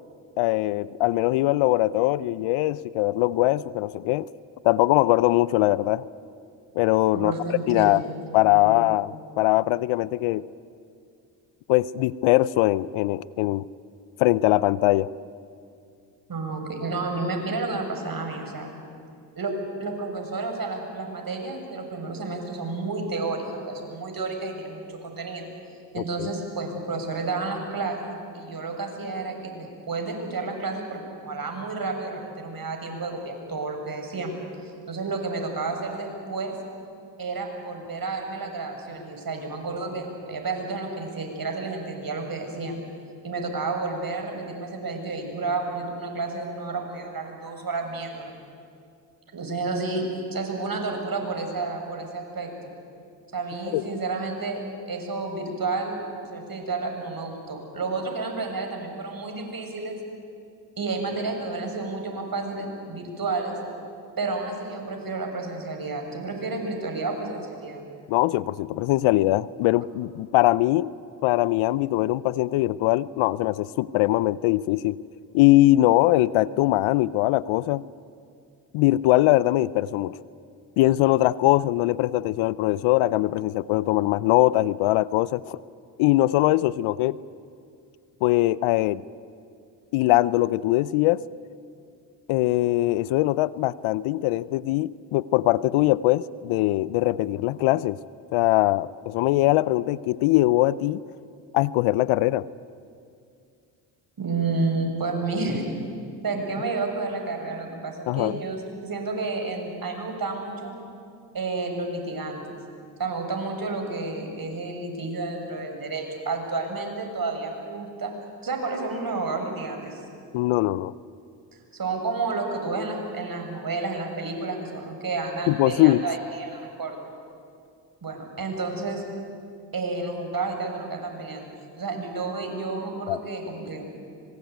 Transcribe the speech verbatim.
eh, al menos iba al laboratorio y eso, y que a ver los huesos, que no sé qué. Tampoco me acuerdo mucho, la verdad, pero no Ah, aprendí ok. nada. Paraba, paraba prácticamente que, pues, disperso en, en, en, frente a la pantalla. Ah, ok. No, a mí me, mira lo que me pasaba a mí, o sea, lo- los profesores, o sea, las, las materias de los primeros semestres son muy teóricas, o sea, son muy teóricas y tienen mucho contenido. Ok, Entonces, pues los profesores daban las clases y yo lo que hacía era que después de escuchar las clases, porque como hablaba muy rápido, de repente no me daba tiempo de copiar todo lo que decían. Entonces, lo que me tocaba hacer después era volver a verme las grabaciones. Y, o sea, yo me acuerdo que había pedacitos en los que ni siquiera se les entendía lo que decían y me tocaba volver a repetirme ese pedacito y ahí duraba, porque tuve una clase de una hora, podía durar dos horas viéndolo. Entonces eso sí, o sea, eso fue una tortura por esa, por ese aspecto. O sea, a mí, sinceramente, eso virtual, el semestre virtual no me gustó. Los otros que eran presenciales también fueron muy difíciles y hay materias que hubieran sido mucho más fáciles virtuales, pero aún así yo prefiero la presencialidad. ¿Tú prefieres virtualidad o presencialidad? no, cien por ciento presencialidad. Ver un- para mí, para mi ámbito, ver un paciente virtual, no, se me hace supremamente difícil. Y no, el tacto humano y toda la cosa. Virtual, la verdad, me disperso mucho. Pienso en otras cosas, no le presto atención al profesor, a cambio presencial puedo tomar más notas y toda la cosa. Y no solo eso, sino que, pues, eh, hilando lo que tú decías, eh, eso denota bastante interés de ti, de- por parte tuya, pues, de, de repetir las clases. O sea, eso me llega a la pregunta de qué te llevó a ti a escoger la carrera. Mm, pues mi, o sea, ¿qué me iba a coger la carrera? Lo que pasa es Ajá, que yo si- siento que en- a mí me gustaba mucho eh, los litigantes. O sea, me gusta mucho lo que es el litigio dentro del derecho. Actualmente todavía me gusta. O sea, ¿cuáles son los abogados litigantes? no, no, no. Son como los que tú ves en las, en las novelas, en las películas, que son los que andan Tipo peleando, suits. defendiendo en corte. Bueno, entonces, eh, los juzgados y tal son los que andan peleando. O sea, yo, yo, ve- yo me acuerdo que como que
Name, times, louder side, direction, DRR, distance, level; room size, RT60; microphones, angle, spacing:
voice 1, 0.4-4.3 4.6-6.0 6.7-7.3 7.7-8.0 8.3-10.4 11.7-13.7 14.2-15.1 26.0-26.3 53.7-53.8 68.1-70.9 71.2-75.0 75.3-77.8 78.7-80.1 80.8-85.6 86.0-87.2 88.2-89.0 89.9-91.2 92.3-98.0 98.3-101.0 101.5-102.5 108.1-108.4 120.3-120.9 125.5-126.0 133.1-133.2, left 17 dB, 75° left, 20 dB, 0.7 m, -21 dB
voice 2, 7.1-8.9 16.3-18.7 19.4-19.5 19.8-25.5 25.9-34.3 34.9-36.5 37.2-42.8 43.2-48.3 49.3-50.0 50.3-52.7 53.3-60.0 60.8-63.6 64.2-67.9 104.2-105.6 106.2-110.8 111.3-112.6 113.0-118.1 118.4-120.0 121.7-127.0 128.0-129.0 129.7-131.5 131.8-133.9, right 3 dB, 45° right, 3 dB, 7.0 m, -31 dB
25.0 x 22.5 x 9.4 m, 2.4 s
hypercardioid pair, 50°, 49 cm